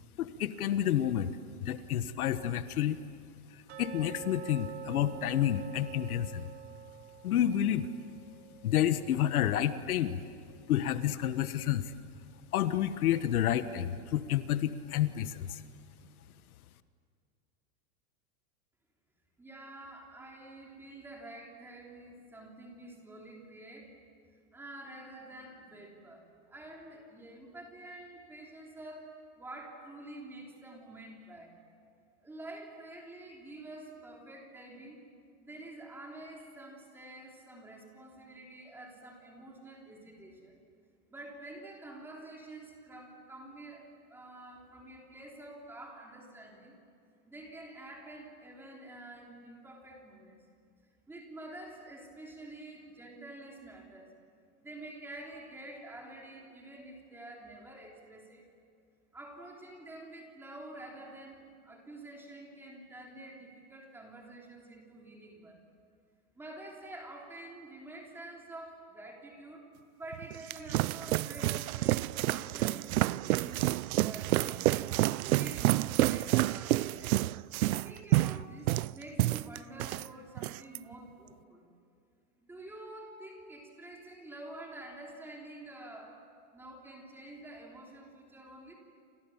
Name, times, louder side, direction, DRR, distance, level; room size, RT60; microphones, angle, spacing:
voice 1, 0.2-1.3 1.6-3.0 3.5-6.4 7.2-7.9 8.6-10.2 10.7-11.9 12.5-15.6, left 11 dB, 75° left, 11 dB, 1.5 m, -29 dB
sound 1, 3.7-10.5 10.8-10.9 11.4-11.5 12.1-12.2, right 11 dB, 45° right, 2.8 m, -48 dB
voice 2, 19.4-24.0 24.5-31.6 32.2-35.1 35.4-40.6 41.1-46.8 47.2-50.4 51.1-54.1 54.6-58.5 59.1-65.6 66.3-69.7 70.0-74.9 75.3-77.2 77.6-81.7 82.4-86.2 86.5-88.7, right 1 dB, 5° right, -1 dB, 3.3 m, -48 dB
sound 2, 70.1-80.1 80.4-80.8, right 16 dB, 70° right, 0.6 m, -29 dB
29.0 x 27.5 x 7.2 m, 2.5 s
supercardioid pair, 180°, 44 cm